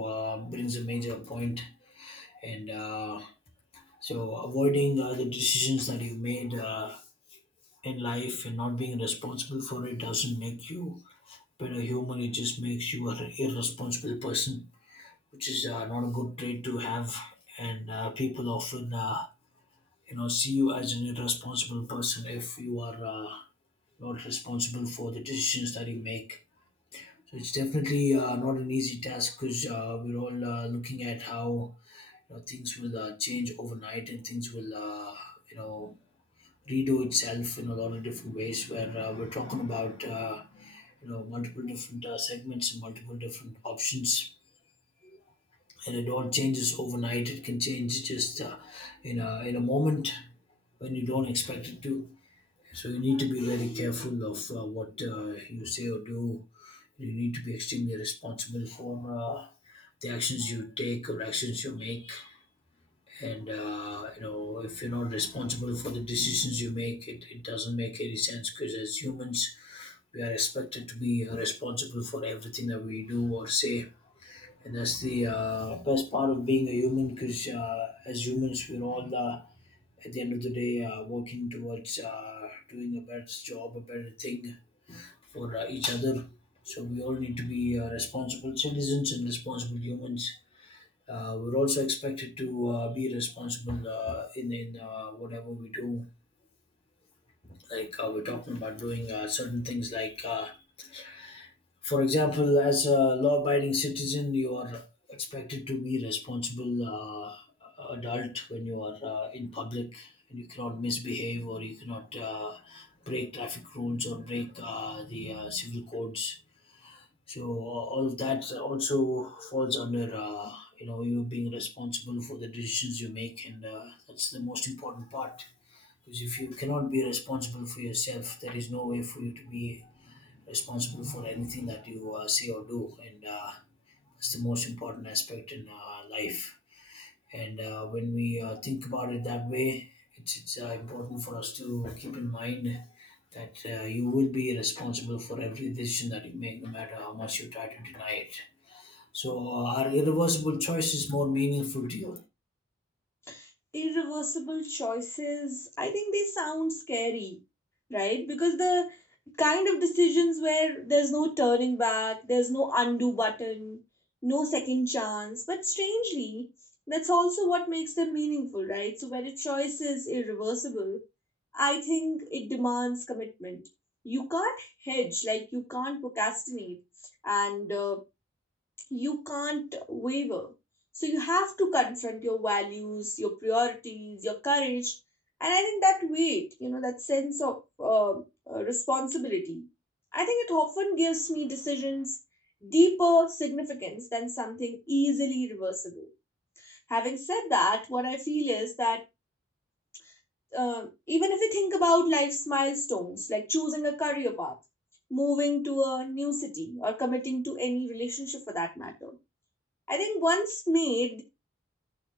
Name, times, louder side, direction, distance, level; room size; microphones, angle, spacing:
voice 1, 0.0-3.3 3.7-7.0 7.8-19.3 20.1-23.5 24.0-26.4 26.9-35.9 36.6-44.3 45.0-45.2 45.8-50.3 50.8-52.1 52.6-62.4 63.1-73.9 74.2-79.5 80.0-84.6 84.9-86.3 86.6-96.1 97.6-101.5 101.8-116.4 116.7-133.6 134.2-152.2, left 2 dB, 30° left, 3.0 m, -33 dB
voice 2, 153.7-157.4 157.9-158.9 159.4-163.8 164.2-166.5 166.9-171.0 171.5-173.6 174.0-176.8 177.2-178.0 178.9-180.5 181.0-184.9 185.4-189.6 190.1-192.1 192.6-196.1 196.7-199.0 200.5-204.5 205.1-209.1 209.9-211.2, left 1 dB, 15° left, 2.7 m, -29 dB
15.0 x 7.4 x 2.2 m
head